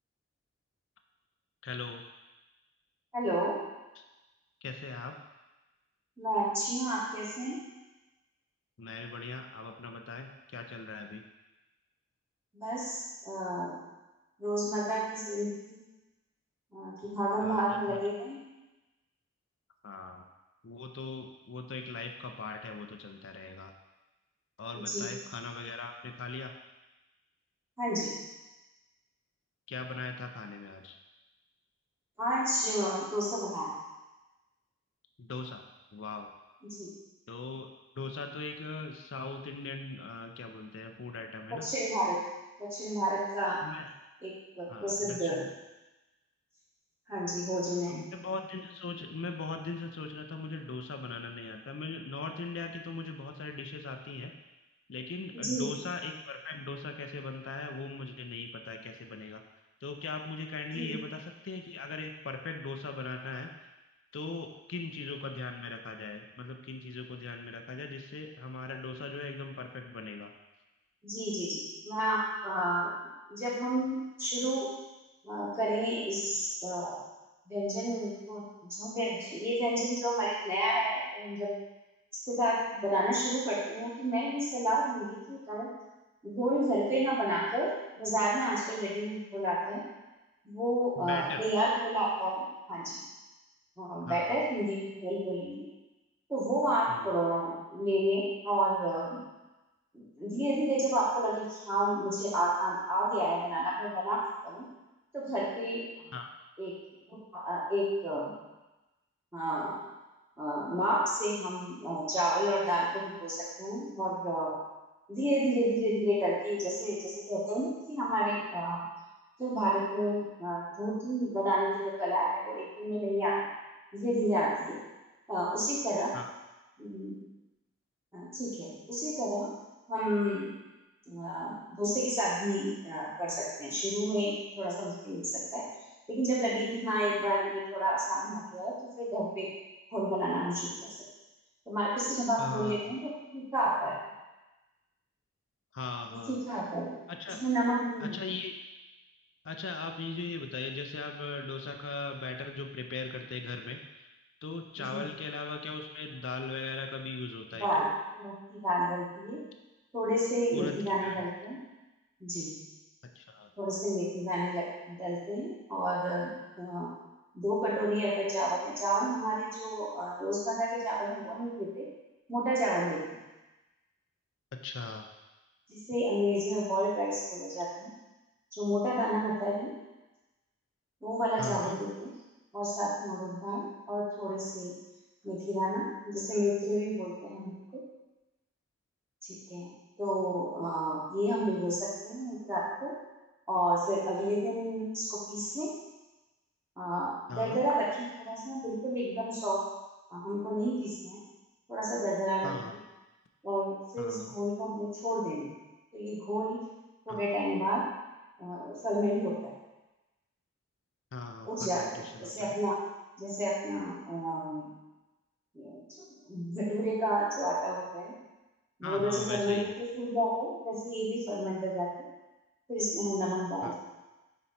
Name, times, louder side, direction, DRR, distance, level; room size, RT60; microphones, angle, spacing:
voice 1, 1.6-2.0 4.0-4.1 4.6-5.2 8.8-11.2 17.4-18.0 19.8-20.2 20.6-23.7 24.6-26.5 29.7-31.0 35.2-36.3 37.3-37.7 38.0-41.7 43.6-43.9 44.7-45.5 47.9-54.3 54.9-59.4 59.8-63.5 64.1-70.3 91.0-91.5 94.1-94.4 96.9-97.1 106.1-106.4 126.1-126.3 142.4-142.8 145.7-146.4 147.1-147.4 148.0-148.5 149.4-154.1 154.4-157.8 160.5-161.2 163.1-163.5 174.6-175.1 181.4-181.8 197.3-197.6 202.4-202.7 204.0-204.4 207.1-207.3 211.1-212.6 218.8-219.7 223.6-223.7, left 4 dB, 80° left, 5 dB, 0.5 m, -40 dB
voice 2, 3.1-3.6 6.2-7.6 12.5-13.8 14.4-15.8 16.7-18.4 24.7-25.0 27.8-28.1 32.2-33.7 36.6-36.9 41.5-42.2 42.6-43.6 44.2-45.4 47.1-48.0 55.3-55.7 60.7-60.9 71.0-72.9 73.3-74.7 75.2-77.0 77.5-81.5 82.3-85.7 86.2-87.7 87.9-89.8 90.4-93.0 93.8-95.7 96.3-99.2 99.9-104.6 105.1-106.1 106.6-106.7 107.1-108.3 109.3-109.8 110.4-114.6 115.1-118.8 119.4-123.4 123.9-124.8 125.3-126.1 126.8-127.2 128.1-129.5 129.9-130.5 131.1-135.6 136.1-139.5 139.9-141.0 141.7-143.9 146.1-146.9 147.4-148.2 154.8-155.0 157.6-159.4 159.9-161.6 162.2-162.6 163.6-166.9 167.3-171.8 172.3-173.2 175.7-177.9 178.5-179.7 181.0-182.1 182.5-184.7 185.2-187.8 189.5-189.7 190.0-193.0 193.5-195.7 196.8-199.6 200.1-201.2 201.7-202.8 203.4-205.5 205.9-206.6 207.1-207.9 208.4-209.5 211.4-212.8 213.2-214.7 215.5-218.1 218.8-222.1 222.7-223.7, equal, 10° right, -7 dB, 1.5 m, -31 dB
5.1 x 4.4 x 4.2 m, 1.0 s
head